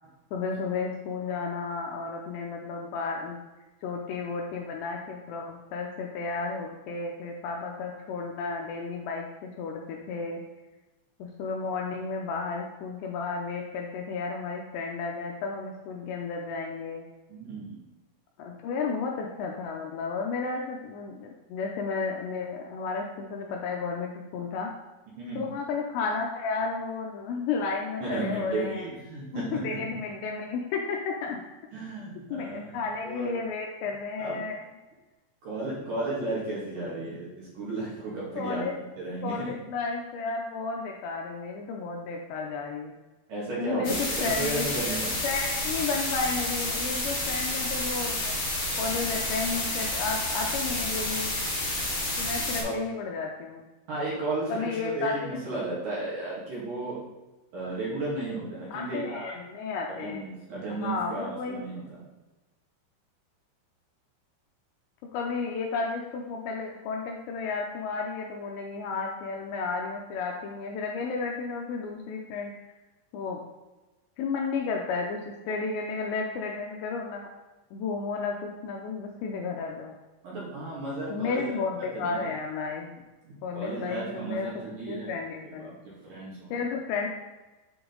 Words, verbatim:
सुबह सुबह स्कूल जाना और अपने मतलब बाल चोटी वोटी बना के प्रॉपर से तैयार होके फिर पापा का छोड़ना, डेली बाइक से छोड़ते थे। तो सुबह मॉर्निंग में बाहर स्कूल के बाहर वेट करते थे यार हमारी फ्रेंड आ जाए तब हम स्कूल के अंदर जाएंगे। तो यार बहुत अच्छा था मतलब। और मेरा ऐसे- जैसे मैं, मैं हमारा स्कूल तो पता है गवर्नमेंट स्कूल था। तो हम्म। वहाँ का जो खाना था यार वो लाइन में खड़े हो मिड डे रहे मील। हैं वेट मिड डे मील खाने के लिए और वेट कर रहे अब हैं। कॉलेज कॉलेज लाइफ कैसी जा रही है? स्कूल लाइफ को कब तक याद कॉलेज करते रहेंगे? कॉलेज लाइफ तो यार बहुत बेकार है, मेरी तो बहुत बेकार जा रही है। ऐसा क्या क्योंकि हो मेरे कुछ गया? फ्रेंड वगैरह नहीं बने? फ्रेंड नहीं बन पाए मेरे मेरे जो फ्रेंड है तो वो कॉलेज अटेंड आते नहीं है डेली। तो मैं फिर और अकेली पड़ जाती हूँ। हाँ, ये कॉलेज कभी फ्रेंड्स का एक तो यही आते हैं, मसला रहता है यार कि वो रेगुलर नहीं होते ना, क्योंकि आते इतना हैं नहीं आते अटेंडेंस हैं, अटेंडेंस हाँ का बस वही। मसला नहीं होता। तो कभी एक आदमी इसको वो पहले कांटेक्ट करो यार तू आ रही है तो बोलेगी हाँ चल मैं आ रही हूँ, फिर आती नहीं है, फिर अकेले बैठी रहो, फिर दूसरी फ्रेंड वो फिर मन नहीं करता है कुछ स्टडी करने का, लेक्चर अटेंड करो ना, घूमो ना कुछ ना कुछ, बस सीधे घर आ जाओ। मतलब हाँ, मजा तो मेरी कॉलेज तो लाइफ बहुत का तभी बेकार है आता यार है। Life, college college life life में का मेरा मजा तो तभी कुछ है फ्रेंड नहीं जब बने। आपके फ्रेंड्स हों। तेरे तो फ्रेंड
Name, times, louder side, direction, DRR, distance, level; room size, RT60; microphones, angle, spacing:
voice 1, 0.3-3.4 3.8-10.4 11.2-17.0 18.4-24.7 25.4-28.9 29.3-31.4 32.3-34.6 38.4-38.8 39.2-42.9 43.6-45.0 45.2-48.3 48.8-51.3 52.2-53.6 54.5-55.4 58.7-60.2 60.7-61.6 65.1-72.5 73.1-73.4 74.2-75.2 75.5-77.3 77.7-79.9 81.1-82.9 83.4-84.5 84.9-85.7 86.5-87.1, left 4 dB, 80° left, 0 dB, 2.6 m, -32 dB
voice 2, 17.3-17.8 25.2-25.5 28.0-30.0 31.7-33.3 34.2-34.4 35.4-39.5 43.3-45.1 52.6-52.7 53.9-57.0 57.5-59.3 59.9-62.0 80.2-81.5 81.9-82.3 83.2-85.1 85.6-86.5, right 2 dB, 55° right, -7 dB, 3.1 m, -34 dB
sound 1, 43.8-52.6, left 1 dB, 50° left, 1.4 m, -30 dB
7.9 x 4.9 x 3.8 m, 1.1 s
omnidirectional pair, 5.5 m